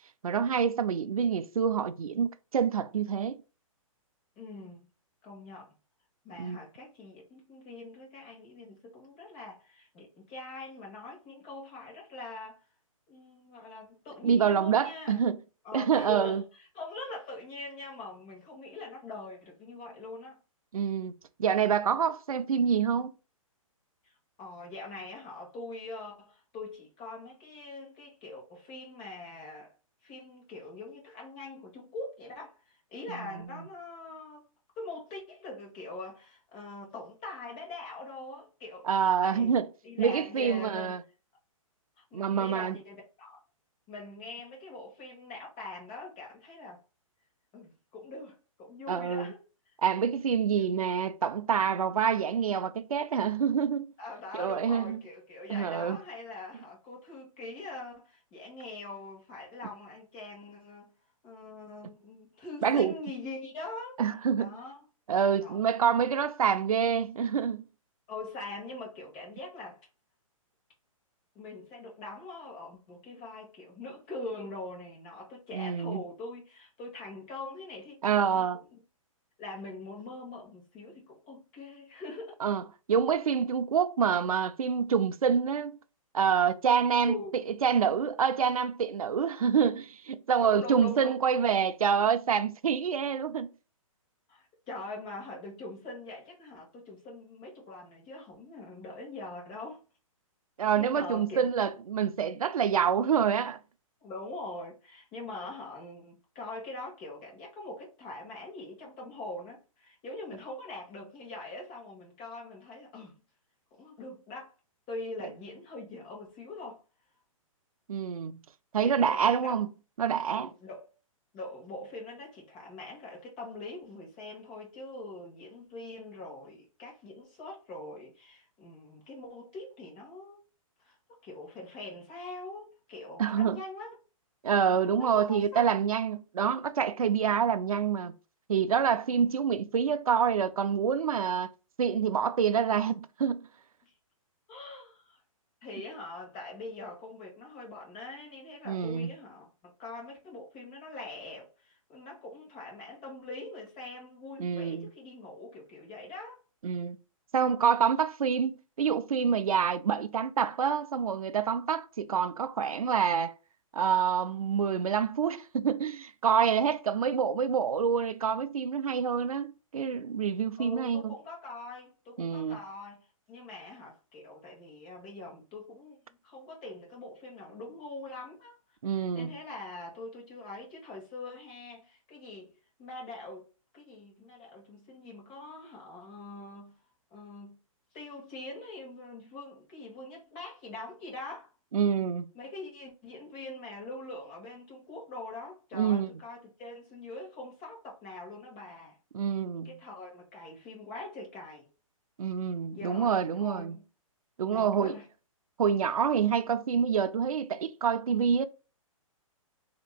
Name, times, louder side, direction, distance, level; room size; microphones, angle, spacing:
voice 1, 0.2-3.4 6.4-6.6 14.2-15.4 15.7-16.4 20.7-21.1 21.4-23.1 38.8-39.7 40.0-41.0 42.1-42.8 48.9-49.3 49.8-53.8 54.3-55.0 55.5-56.0 62.6-62.9 64.0-64.5 65.1-67.6 75.5-76.0 78.0-78.6 82.4-82.6 82.9-85.8 86.1-87.2 87.6-93.5 100.6-103.6 117.9-118.4 118.7-119.7 120.0-120.5 133.2-133.6 134.4-138.1 138.5-141.5 141.8-143.4 148.7-149.1 154.4-154.9 156.6-157.0 157.3-163.3 163.7-171.1 172.2-172.6 178.8-179.3 191.7-192.3 195.7-196.1 199.1-199.7 202.2-203.7 204.4-204.9 205.6-208.4, right 7 dB, 85° right, 0.5 m, -27 dB
voice 2, 4.4-4.9 5.2-5.7 6.2-12.6 13.1-15.2 15.6-20.4 24.0-24.1 24.4-29.7 30.0-34.4 34.8-38.9 39.2-39.5 39.8-40.9 42.0-43.4 43.9-46.8 47.5-49.4 50.5-50.7 54.0-60.9 61.2-64.0 64.4-64.8 65.4-65.6 68.1-69.8 71.4-78.8 79.4-82.4 87.0-87.4 90.4-91.1 94.3-99.8 100.8-101.5 104.0-113.2 113.7-114.5 114.9-116.8 118.7-119.6 120.3-120.9 121.3-130.4 130.8-131.0 131.2-133.9 135.0-135.7 143.8-143.9 144.5-145.2 145.6-156.4 170.6-176.0 176.2-178.6 178.8-182.5 182.8-183.5 183.7-186.7 187.1-187.6 187.9-191.5 192.3-199.0 199.6-201.6 202.7-203.8 204.5-205.0, left 2 dB, 30° left, 1.9 m, -43 dB
4.2 x 2.9 x 2.2 m
hypercardioid pair, 135°, 18 cm